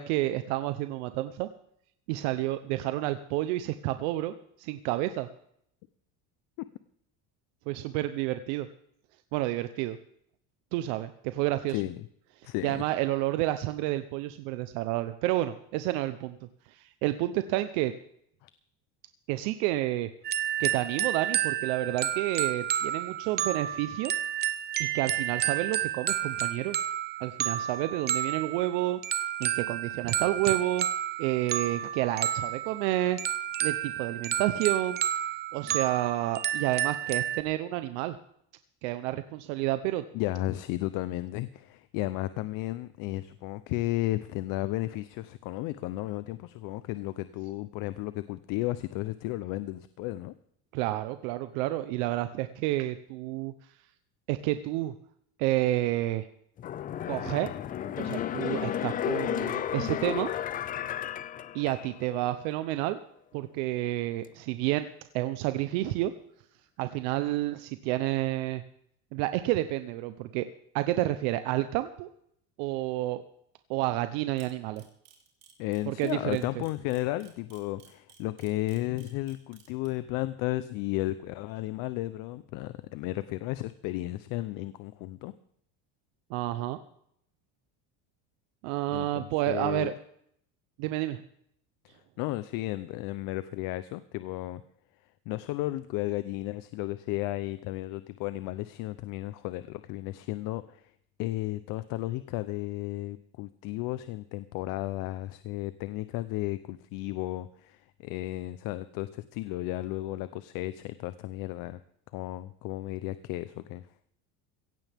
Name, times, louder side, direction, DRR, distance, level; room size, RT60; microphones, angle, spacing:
voice 1, 0.0-1.5 2.1-5.3 7.7-8.7 9.3-10.0 10.7-11.8 12.4-17.9 19.3-20.1 20.6-24.1 24.8-26.8 27.2-29.0 29.4-30.9 31.2-33.2 33.6-35.0 35.5-38.2 38.8-40.0 50.7-53.5 54.3-54.9 55.4-56.3 57.1-57.5 58.0-60.3 61.5-63.0 63.3-64.9 65.1-66.1 66.8-68.6 69.1-70.5 70.7-72.1 72.6-73.2 73.7-74.9 75.9-76.4 86.3-86.8 88.6-89.9 90.8-91.2, right 15 dB, 80° right, 10 dB, 0.9 m, -30 dB
voice 2, 12.4-12.8 18.4-18.5 40.1-50.3 75.6-85.3 88.9-89.9 91.8-94.6 95.3-100.9 101.2-111.8 112.1-113.8, left 17 dB, 60° left, 13 dB, 0.7 m, -34 dB
sound 1, 20.2-37.4, right 11 dB, 25° right, 0.7 m, -31 dB
sound 2, 56.6-62.1 62.5-62.6, left 10 dB, 25° left, 0.4 m, -33 dB
Camera, 74.4-79.9, right 9 dB, 45° right, 3.5 m, -56 dB
17.0 x 15.0 x 3.6 m, 0.70 s
cardioid pair, 160°, 36 cm